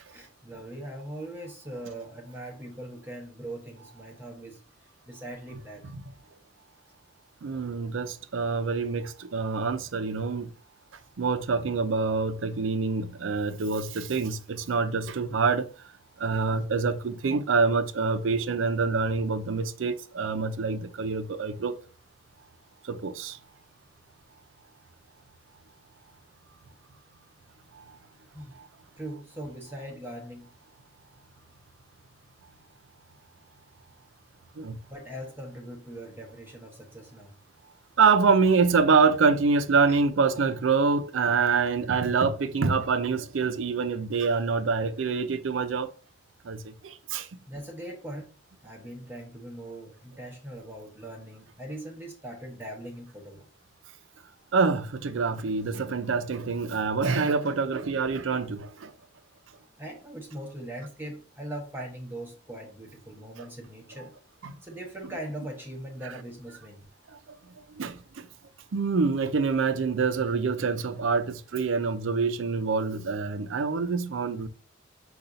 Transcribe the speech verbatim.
Lovely. I've always uh, admired people who can grow things. My thumb is decidedly black. Mm, that's a very mixed uh, answer, you know. More talking about like leaning uh, towards the things. It's not just too hard uh, as I could think. I'm much uh, patient and then learning about the mistakes, uh, much like the career go- uh, growth, suppose. True. So, beside gardening, Mm. what else contribute to your definition of success now? Uh, for me, it's about continuous learning, personal growth, and I love picking up on new skills even if they are not directly related to my job. I'll say. That's a great point. I've been trying to be more intentional about learning. I recently started dabbling in photography. Ah, photography. That's a fantastic thing. Uh, what kind of photography are you drawn to? Right now, it's mostly landscape. I love finding those quite beautiful moments in nature. It's a different kind of achievement than a business win. Hmm, I can imagine there's a real sense of artistry and observation involved, and I always found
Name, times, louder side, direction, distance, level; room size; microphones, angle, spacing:
voice 1, 0.1-4.6 5.1-5.9 28.3-28.5 29.0-30.5 34.9-37.4 39.9-40.0 47.5-48.3 48.6-53.5 59.8-64.1 64.6-66.9, right 1 dB, 10° right, 0.7 m, -40 dB
voice 2, 7.4-10.5 11.2-15.7 16.2-21.7 22.8-23.4 34.6-34.8 38.0-45.9 46.4-47.3 54.5-58.9 63.4-63.5 64.4-64.5 67.8-68.3 68.7-74.5, right 4 dB, 85° right, 0.5 m, -26 dB
5.5 x 2.4 x 3.8 m
head